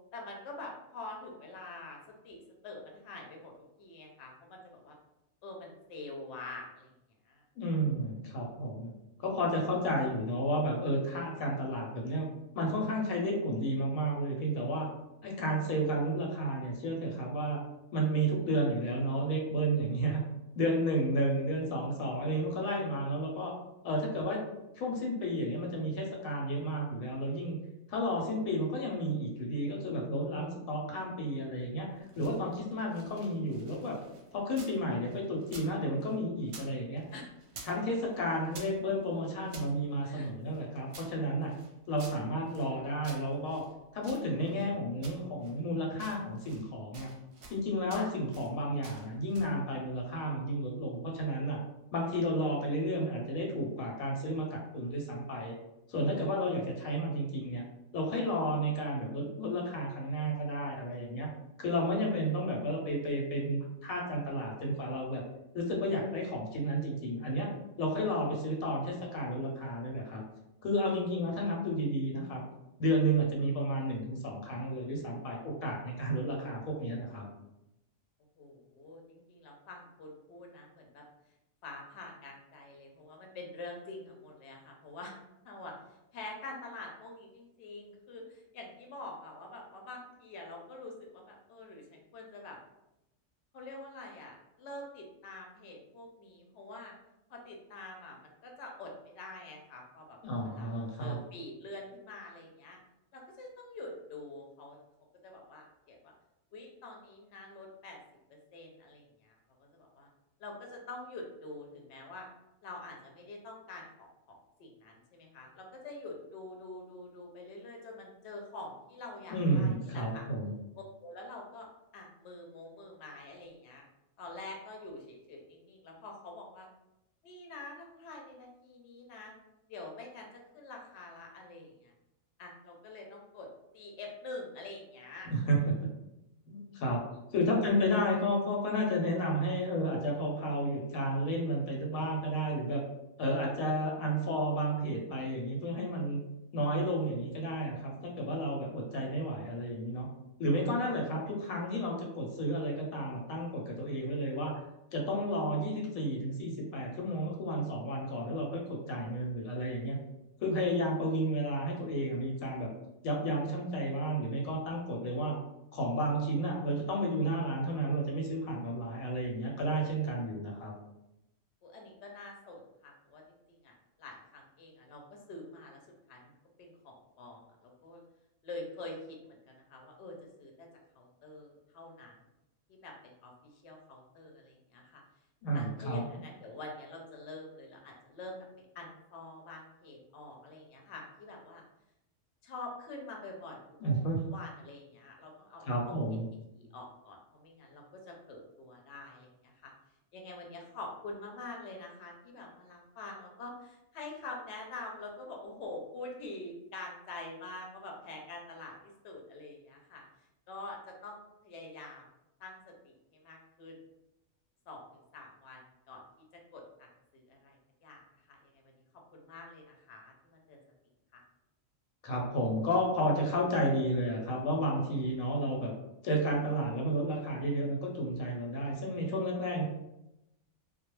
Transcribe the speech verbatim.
แต่มันก็แบบพอถึงเวลาสติสเตอร์มันหายไปหมดทุกทีไงคะเพราะมันจะแบบว่าเออมันเซลล์ว่ะอะไรอย่างเงี้ยอืมครับผมก็พอจะเข้าใจอยู่เนาะว่าแบบเออถ้าการตลาดแบบเนี้ยมันค่อนข้างใช้ได้ผลดีมากๆเลยเพียงแต่ว่าไอ้การเซลล์การลดราคาเนี่ยเชื่อเถอะครับว่ามันมีทุกเดือนอยู่แล้วเนาะเลขเบิลอย่างเงี้ยเดือนหนึ่ง หนึ่งเดือนสอง สองอะไรงี้มันก็ไล่มาเนาะแล้วก็เอ่อถ้าเกิดว่าช่วงสิ้นปีอย่างเงี้ยมันจะมีเทศกาลเยอะมากอยู่แล้วแล้วยิ่งถ้ารอสิ้นปีมันก็ยังมีอีกอยู่ดีก็คือแบบลดล้างสต๊อกข้ามปีอะไรอย่างเงี้ยหรือว่าตอนคริสต์มาสมันก็มีอยู่แล้วแบบพอขึ้นปีใหม่เดี๋ยวไปตรุษจีนนะเดี๋ยวมันก็มีอีกอะไรอย่างเงี้ย ทั้งเทศกาลทั้งเลขเบิ้ลโพรโมชันมันมีมาเสมอนั่นแหละครับเพราะฉะนั้นน่ะเราสามารถรอได้แล้วก็ถ้าพูดถึงในแง่ของของมูลค่าของสิ่งของอะจริงๆแล้วสิ่งของบางอย่างอะยิ่งนานไปมูลค่ามันยิ่งลดลงเพราะฉะนั้นน่ะบางทีเรารอไปเรื่อยๆมันอาจจะได้ถูกกว่าการซื้อมากักตุนด้วยซ้ำไปส่วนถ้าเกิดว่าเราอยากจะใช้มันจริงๆเนี่ยเราค่อยรอในการแบบลดลดราคาครั้งหน้าก็ได้อะไรอย่างเงี้ยคือเราไม่จำเป็นต้องแบบว่าไปไปเป็นทาสการตลาดจนกว่าเราแบบรู้สึกว่าอยากได้ของชิ้นนั้นจริงๆอันเนี้ย เราค่อยรอไปซื้อตอนเทศกาลลดราคาด้วยแหละครับคือเอาจริงๆแล้วถ้านับดูดีๆนะครับเดือนหนึ่งอาจจะมีประมาณหนึ่งถึงสองครั้งเลยด้วยซ้ำไปโอกาสในการลดราคาพวกเนี้ยนะครับโอ้โฮจริงๆแล้วฟังคุณพูดนะเหมือนแบบฟ้าผ่ากลางใจเลยเพราะว่ามันเป็นเรื่องจริงทั้งหมดเลยอะค่ะเพราะว่าเราอะแพ้การตลาดพวกนี้จริงๆคืออย่างที่บอกอะว่าแบบว่าบางทีอะเราก็รู้สึกว่าแบบเออหรือฉันควรจะแบบเขาเรียกว่าอะไรอะเลิกติดตามเพจพวกนี้เพราะว่าพอติดตามอะมันก็จะอดไม่ได้ไงคะพอแบบอ๋อเวลาครับเซิร์ฟฟีดเลื่อนขึ้นมาอะไรอย่างเงี้ยเราก็จะต้องหยุดดูเขาเขาก็จะแบบว่าเขียนว่า อุ๊ยตอนนี้นะลดแปดสิบเปอร์เซ็นต์อร์เซ็นต์อะไรอย่างเงี้ยเขาก็จะบอกว่าเราก็จะต้องหยุดดูถึงแม้ว่าเราอาจจะไม่ได้ต้องการของของสิ่งนั้นใช่ไหมคะเราก็จะหยุดดูดูดูดูไปเรื่อยๆจนมันเจอของที่เราอยาอืมกได้นี่ครับแหละค่ะผมโอ้โฮแล้วเราก็อะมือม้งมือไม้อะไรอย่างเงี้ยตอนแรกก็อยู่เฉยๆนิ่งๆแล้วพอเขาบอกว่านี่นะถ้าภายในนาทีนี้นะเดี๋ยวไม่งั้นจะขึ้นราคาแล้วอะไรอย่างเงี้ยอะเราก็เลยต้องกด ซี เอฟ หนึ่งอะไรอย่างเงี้ยอืม ครับคือถ้าเป็นไปได้ก็ก็ก็น่าจะแนะนำให้เอออาจจะเพลาๆหยุดการเล่นมันไปซบ้างก็ได้หรือแบบเอ่ออาจจะ unfollow บางเพจไปอย่างงี้เพื่อให้มันน้อยลงอย่างงี้ก็ได้อะครับถ้าเกิดว่าเราแบบอดใจไม่ไหวอะไรอย่างงี้เนาะหรือไม่ก็นั่นแหละครับทุกครั้งที่เราจะกดซื้ออะไรก็ตามอะตั้งกฎกับตัวเองไว้เลยว่าจะต้องรอยี่สิบสี่ถึงสี่สิบแปดชั่วโมงก็คือวันสองวันก่อนแล้วเราค่อยกดจ่ายเงินหรืออะไรอย่างเงี้ยคือพยายามประวิงเวลาให้ตัวเองอะมีการแบบยับยั้งชั่งใจบ้างหรือไม่ก็ตั้งกฎเลยว่า ของบางชิ้นน่ะเราจะต้องไปดูหน้าร้านเท่านั้นเราจะไม่ซื้อผ่านออนไลน์อะไรอย่างเงี้ยก็ได้เช่นกันอยู่นะครับโอ้อันนี้ก็น่าสนค่ะเพราะว่าจริงๆอะหลายครั้งเองอะเราก็ซื้อมาแล้วสุดท้ายมันก็เป็นของปลอมอะเราก็เลยเคยคิดเหมือนกันนะคะว่าเออจะซื้อแต่จากเคาน์เตอร์เท่านั้นที่แบบเป็น Official เคาน์เตอร์อะไรอย่างเงี้ยค่ะอาอะถ้าครับอย่างงั้นน่ะเดี๋ยววันเนี้ยเราจะเริ่มเลยเราอาจจะเริ่มแบบไป unfollow บางเพจออกอะไรอย่างเงี้ยค่ะที่แบบว่าชอบขึ้นมาบ่อยๆทุกอือฮึๆวันอะไรอย่างเงี้ยเราต้องเอาครับผมพวกเพจถี่ๆออกก่อนเพราะไม่งั้นเราก็จะเผลอตัวได้อะไรอย่างเงี้ยค่ะ ยังไงวันนี้ขอบคุณมากๆเลยนะคะที่แบบมารับฟังแล้วก็ให้คำแนะนำแล้วก็แบบโอ้โฮพูดทีกางใจมากว่าแบบแพ้การตลาดที่สุดอะไรอย่างเงี้ยค่ะก็จะต้องพยายามตั้งสติให้มากขึ้นสองถึงสามวันก่อนที่จะกดสั่งซื้ออะไรสักอย่างอะค่ะยังไงวันนี้ขอบคุณมากเลยนะคะที่มาเตือนสติค่ะครับผมก็พอจะเข้าใจดีเลยอะครับว่าบางทีเนาะเราแบบเจอการตลาดแล้วมันลดราคาเยอะๆมันก็จูงใจเราได้ซึ่งในช่วงแรกๆ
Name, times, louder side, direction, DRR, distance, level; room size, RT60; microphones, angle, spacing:
voice 1, 0.1-2.0 2.2-3.5 3.8-5.0 5.4-6.9 7.2-7.4 21.0-21.3 37.1-37.3 40.0-40.3 47.9-48.1 78.4-81.0 81.6-85.2 85.4-92.6 93.5-96.9 97.3-102.8 103.1-104.8 105.2-106.1 106.5-108.0 108.3-110.1 110.4-112.3 112.6-120.3 121.0-121.7 121.9-123.8 124.2-126.7 127.2-129.4 129.7-131.9 132.4-133.5 133.7-135.3 137.5-138.0 161.1-161.3 171.6-175.8 176.1-176.3 176.6-178.0 178.4-180.7 181.0-182.1 182.7-185.0 185.5-188.5 188.7-191.6 192.4-194.0 194.3-195.9 196.6-199.7 200.1-210.0 210.5-212.0 212.4-213.8 214.7-215.6 215.9-216.0 216.5-218.6 219.1-220.6 221.1-221.2, left 2 dB, 65° left, 1 dB, 0.8 m, -46 dB
voice 2, 7.6-8.9 9.2-12.3 12.5-14.9 15.2-17.6 17.9-20.2 20.6-23.5 23.8-24.4 24.8-27.6 27.9-34.0 34.3-37.0 37.6-41.5 41.9-43.6 43.9-47.1 47.5-51.6 51.9-55.5 55.9-57.6 57.9-61.3 61.6-65.2 65.5-67.5 67.8-70.2 70.6-72.4 72.8-77.2 100.2-101.2 119.3-120.5 135.3-135.8 136.5-137.0 137.3-142.8 143.2-146.2 146.5-150.1 150.4-154.5 154.9-160.0 160.4-162.7 163.0-165.3 165.7-170.7 185.4-186.0 193.8-194.2 195.7-196.2 222.0-225.7 226.0-229.7, right 1 dB, 90° left, 0 dB, 1.1 m, -32 dB
sound 1, 31.9-34.8 35.1-36.7 37.0-37.8 38.1-39.7 40.2-42.7 43.0-44.7 45.0-45.6 45.9-46.7 46.9-47.6 47.9-48.5 48.8-49.6, right 3 dB, 60° right, 0.7 m, -51 dB
2.3 x 2.0 x 3.0 m, 0.89 s
omnidirectional pair, 1.4 m